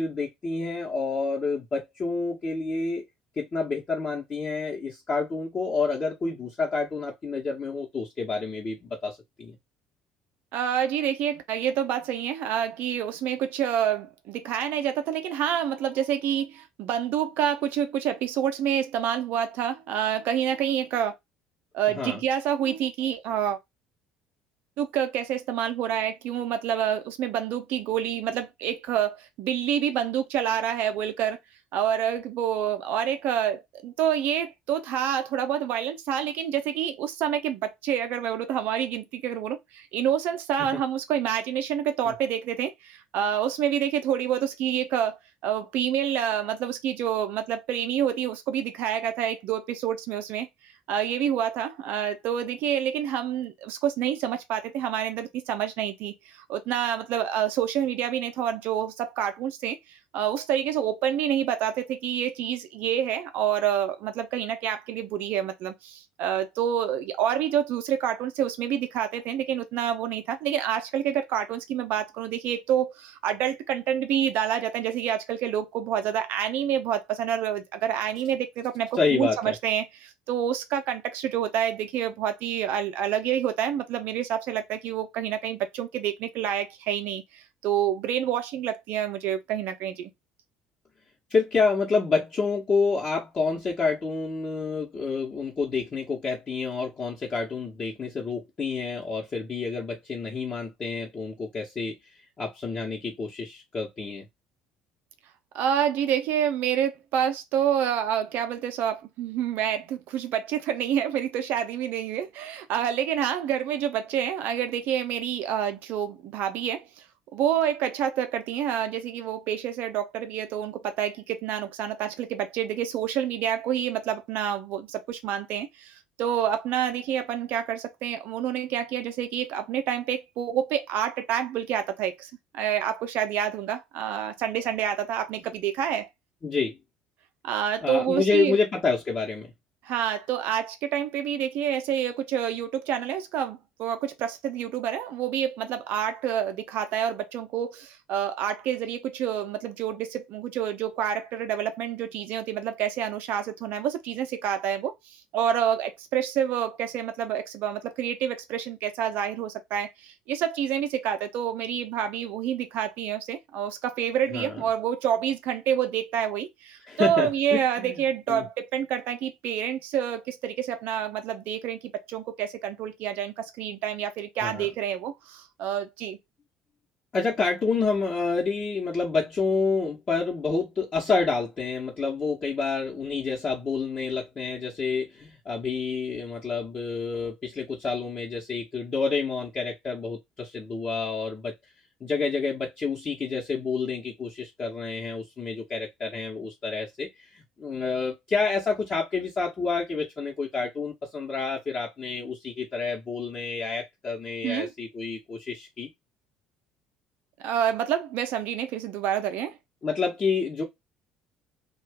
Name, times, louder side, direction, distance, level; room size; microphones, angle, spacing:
voice 1, 0.0-3.0 3.4-9.6 22.0-22.2 40.7-40.8 42.0-42.1 79.0-79.5 91.3-101.9 102.4-104.3 136.4-136.8 137.8-139.5 164.3-164.5 166.8-168.0 168.3-168.4 174.4-174.7 177.1-191.5 192.0-205.9 209.8-210.6, left 4 dB, 35° left, 1.0 m, -28 dB
voice 2, 10.5-21.1 21.7-23.6 24.8-31.4 31.7-45.2 45.4-50.5 50.9-90.1 105.5-116.8 117.3-136.1 137.4-138.5 139.8-176.2 204.4-204.7 207.4-209.6, right 9 dB, 60° right, 0.6 m, -28 dB
2.6 x 2.4 x 3.4 m
figure-of-eight pair, 55°, 4 cm